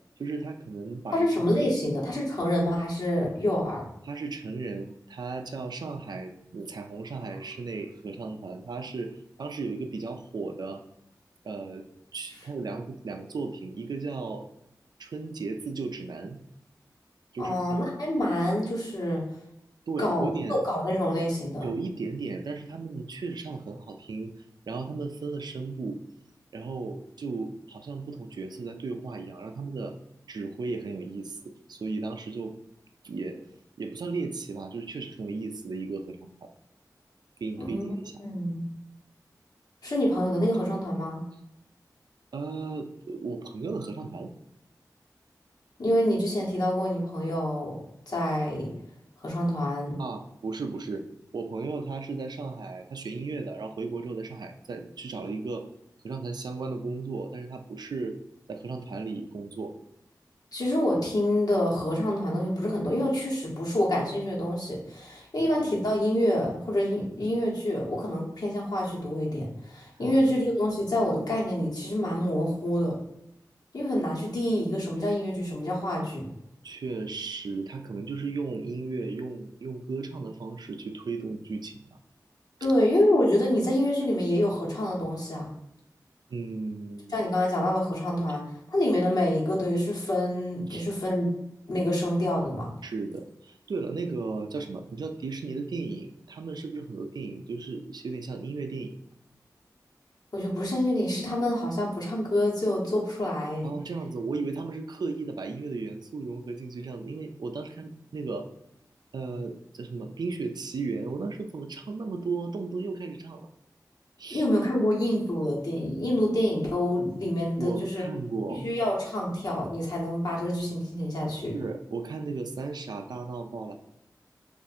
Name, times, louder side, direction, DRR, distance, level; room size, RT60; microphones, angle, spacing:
voice 1, 0.2-1.5 4.1-10.8 11.4-11.9 12.1-14.5 15.0-16.4 17.3-17.8 19.9-20.6 21.6-24.3 24.7-26.0 26.5-29.9 30.3-32.6 33.0-33.4 33.8-36.5 37.4-38.2 42.3-44.3 50.0-51.1 51.3-55.7 56.0-58.2 58.5-59.8 65.4-65.7 70.0-70.2 76.6-81.8 86.3-87.3 90.7-90.8 92.8-98.9 103.6-108.5 109.1-113.5 114.2-114.5 117.6-118.6 121.5-123.7, right 3 dB, 80° right, 5 dB, 0.4 m, -35 dB
voice 2, 1.1-3.8 17.4-19.2 20.0-21.7 37.6-37.8 38.2-38.8 39.8-41.2 45.8-47.8 48.1-48.7 49.2-50.0 60.5-72.9 73.7-76.3 82.6-85.5 87.1-88.4 88.7-91.3 91.7-92.7 100.3-103.7 114.3-118.0 118.5-121.5, left 1 dB, 65° left, -4 dB, 1.1 m, -27 dB
2.6 x 2.5 x 4.1 m, 0.80 s
wide cardioid pair, 65°, 7 cm